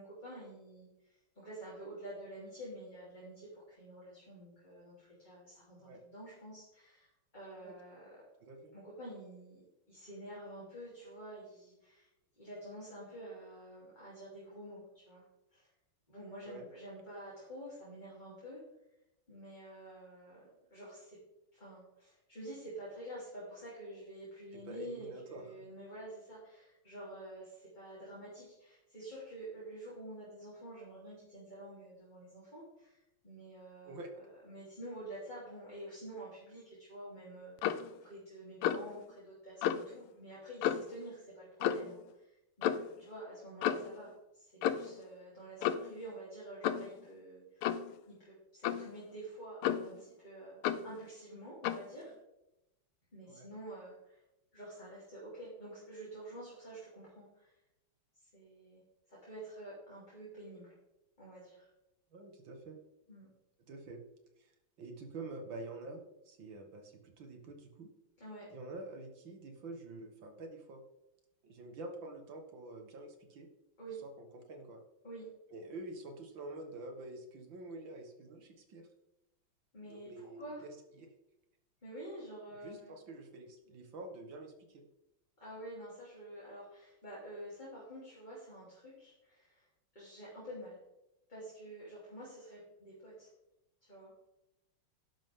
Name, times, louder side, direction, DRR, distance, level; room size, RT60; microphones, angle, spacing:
voice 1, 0.0-8.1 8.7-9.6 9.9-12.1 12.4-15.2 15.5-15.7 16.1-18.6 19.3-20.4 20.7-21.2 21.5-33.0 33.2-47.7 48.1-52.1 53.1-54.2 54.5-57.5 58.2-58.8 59.1-60.8 61.2-61.7 63.1-63.3 68.2-68.5 73.8-74.0 75.0-75.3 79.7-80.6 81.8-82.9 85.4-89.6 89.9-90.8 91.3-93.3 93.8-94.1, right 1 dB, 20° left, -8 dB, 3.8 m, -49 dB
voice 2, 8.4-8.7 16.4-16.7 24.5-25.7 33.8-34.1 53.3-53.5 62.1-62.8 63.7-64.0 64.4-64.5 64.8-67.9 68.5-70.8 71.4-73.5 74.0-74.8 75.5-78.9 79.8-80.7 81.0-81.1 82.5-84.9, right 2 dB, 65° right, 4 dB, 2.3 m, -47 dB
Clock, 37.6-37.9 38.6-38.9 39.6-39.8 40.6-40.9 41.6-41.9 42.6-42.9 43.6-43.9 44.6-45.0 45.6-45.9 46.6-46.9 47.6-47.9 48.6-48.9 49.6-50.0 50.6-50.9 51.6-51.9, left 10 dB, 85° left, 1.6 m, -32 dB
11.5 x 11.5 x 3.8 m, 0.93 s
omnidirectional pair, 2.3 m